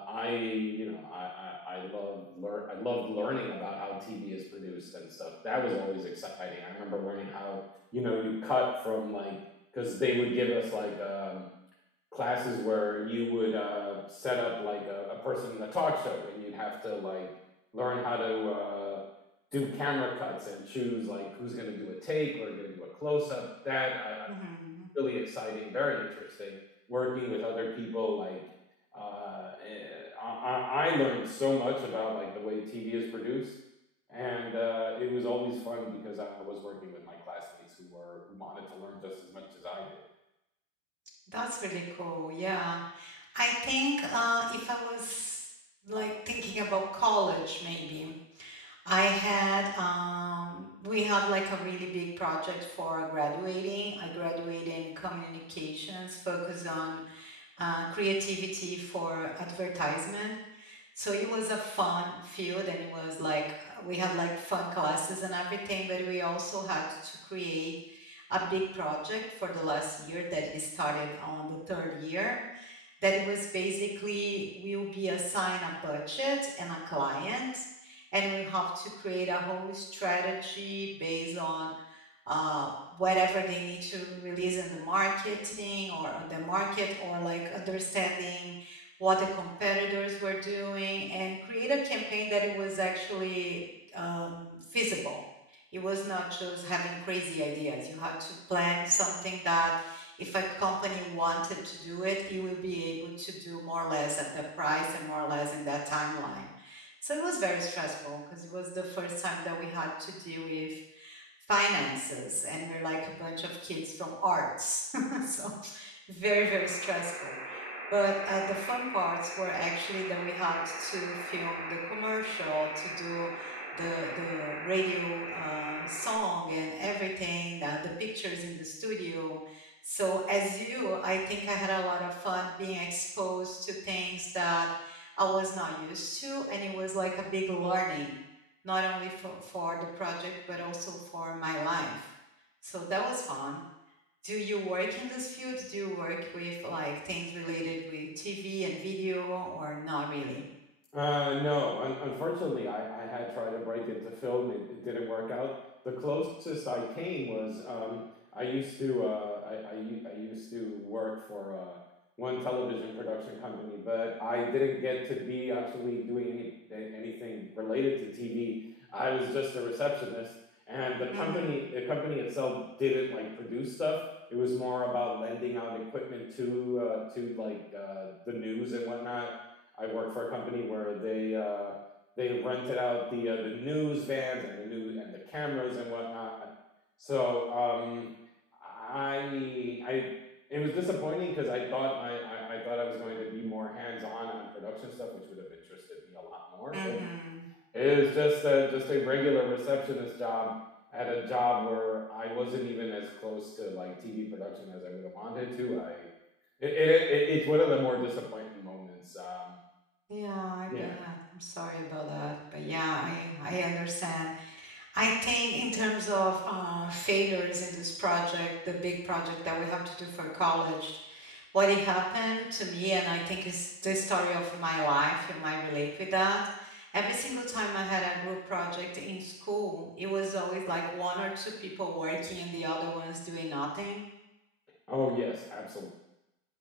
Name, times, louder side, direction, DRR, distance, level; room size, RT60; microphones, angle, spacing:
voice 1, 0.0-7.6 7.9-9.4 9.7-11.4 12.1-17.3 17.7-19.0 19.5-24.3 24.9-26.6 26.9-28.4 28.9-33.5 34.1-40.0 150.9-155.5 155.8-158.0 158.3-161.8 162.2-168.5 168.9-170.3 170.7-174.0 174.3-179.3 179.8-181.7 182.2-186.3 187.0-188.1 188.6-190.1 190.5-197.0 197.7-200.5 200.9-206.1 206.6-209.6 210.7-211.0 234.9-235.9, left 2 dB, ahead, -5 dB, 1.7 m, -33 dB
voice 2, 24.3-24.9 41.3-45.5 45.8-93.6 93.9-95.2 95.7-117.7 117.9-138.2 138.6-142.1 142.6-143.6 144.2-150.5 171.1-171.6 196.7-197.5 210.1-234.1, right 1 dB, 30° right, -2 dB, 3.3 m, -33 dB
Alarm, 116.3-126.2, right 1 dB, 70° right, 3.3 m, -40 dB
11.0 x 5.6 x 3.1 m, 0.87 s
hypercardioid pair, 125°, 38 cm